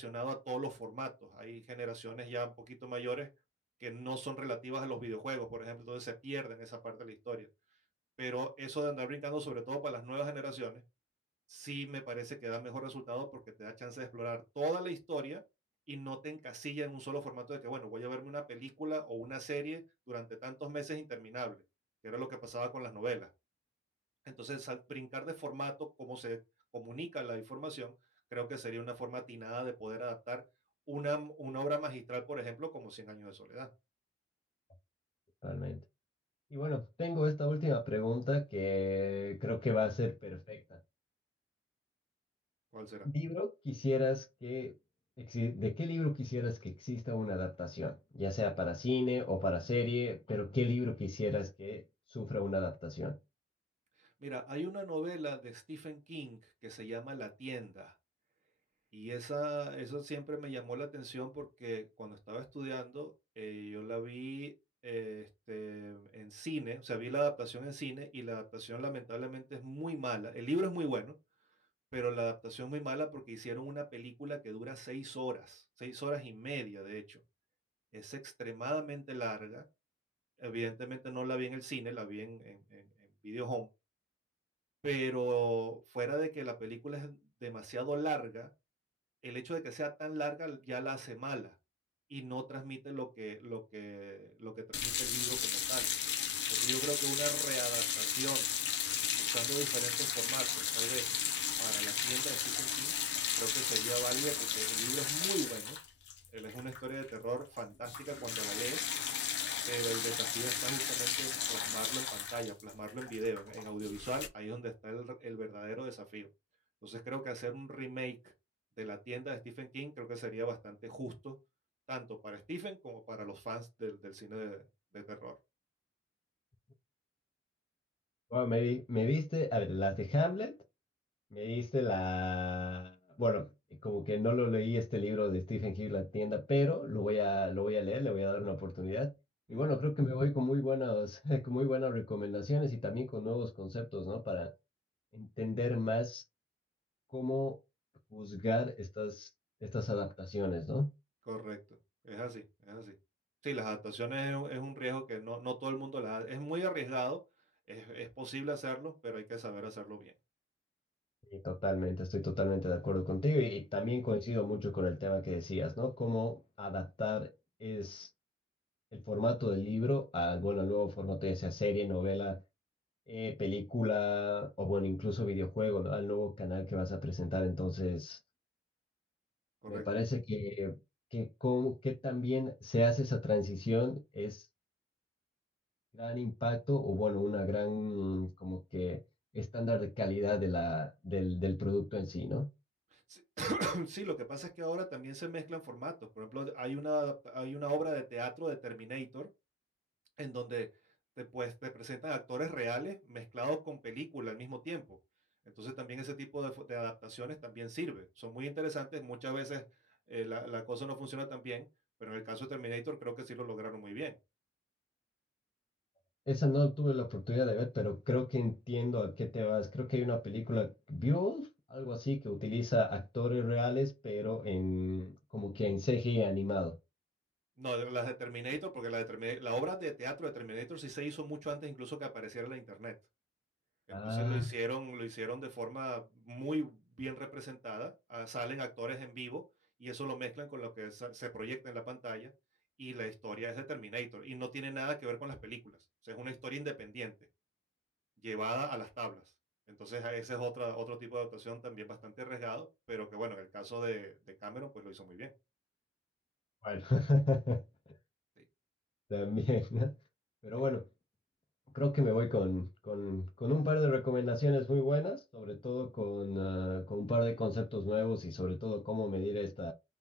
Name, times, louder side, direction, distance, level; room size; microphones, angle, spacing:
voice 1, 0.0-3.3 3.8-7.5 8.2-10.8 11.5-13.3 13.6-15.4 15.9-19.8 20.1-21.6 22.0-23.3 24.2-26.4 26.7-27.9 28.3-30.4 30.9-33.7 42.7-43.1 54.2-57.9 58.9-63.1 63.4-64.5 64.8-71.2 71.9-77.2 77.9-79.6 80.4-82.9 83.2-83.7 84.8-88.5 89.2-91.5 92.1-95.9 96.5-98.5 99.2-101.1 101.6-102.9 103.4-105.8 106.3-108.9 109.7-116.3 116.8-118.2 118.8-121.4 121.9-124.6 124.9-125.3 139.5-139.7 151.3-151.6 152.0-152.9 153.4-157.2 157.7-160.1 179.6-179.9 193.1-199.3 200.2-200.7 201.2-204.8 205.6-209.6 210.1-211.7 212.0-214.1 227.6-232.9 233.9-239.4 239.8-242.3 242.8-245.8 246.0-247.1 248.2-249.2 249.7-255.3 258.4-258.5 260.6-260.7, right 2 dB, 40° right, 1.0 m, -40 dB
voice 2, 35.4-35.8 36.5-40.8 43.0-44.7 45.2-51.8 52.1-53.2 128.3-130.6 131.3-133.5 133.8-139.1 139.5-144.5 145.1-146.2 147.1-147.6 148.1-149.3 149.6-150.9 161.3-167.3 167.6-168.1 168.9-172.4 173.1-178.2 179.7-180.8 181.1-184.4 185.9-189.0 189.3-192.5 216.3-226.8 233.9-234.5 256.6-257.6 259.1-259.9 260.4-260.8 261.7-269.7, left 2 dB, 30° left, 0.4 m, -33 dB
sound 1, 94.7-107.1 107.4-107.6 107.8-114.3, left 9 dB, 70° left, 0.7 m, -35 dB
3.8 x 2.5 x 4.3 m
head